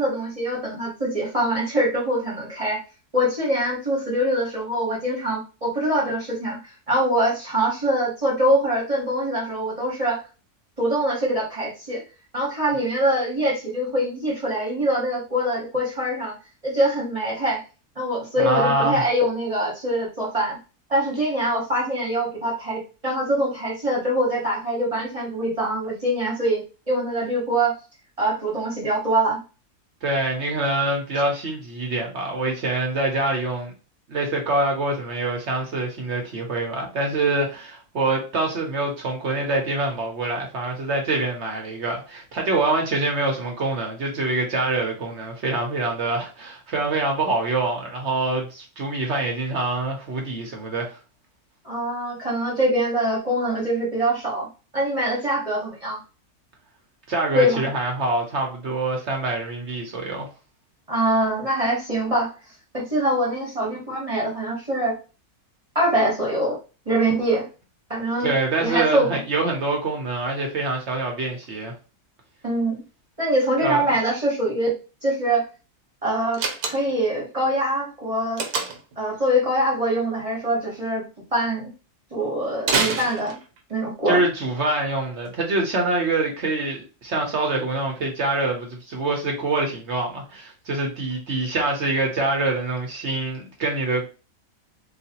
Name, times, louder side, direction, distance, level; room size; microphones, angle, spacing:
voice 1, 0.0-2.8 3.1-6.6 6.9-10.2 10.8-12.0 12.3-16.3 16.6-17.6 18.0-20.6 20.9-26.6 26.9-27.8 28.2-29.4 51.6-54.5 54.7-56.0 57.3-57.7 60.9-62.3 62.7-64.9 65.7-66.6 66.9-67.5 67.9-68.3 68.6-69.2 72.4-72.8 73.2-74.7 75.0-75.4 76.0-76.4 76.7-78.4 79.0-81.7 82.1-83.4 83.7-84.2, right 1 dB, 25° right, 1.0 m, -23 dB
voice 2, 18.4-19.0 30.0-33.7 34.1-51.0 57.1-60.3 68.2-71.7 73.6-73.8 84.1-94.1, right 2 dB, 55° right, 0.9 m, -25 dB
Slam, 76.3-77.1 78.4-79.0 82.6-83.7, right 4 dB, 80° right, 1.3 m, -25 dB
4.0 x 2.3 x 2.8 m
omnidirectional pair, 1.6 m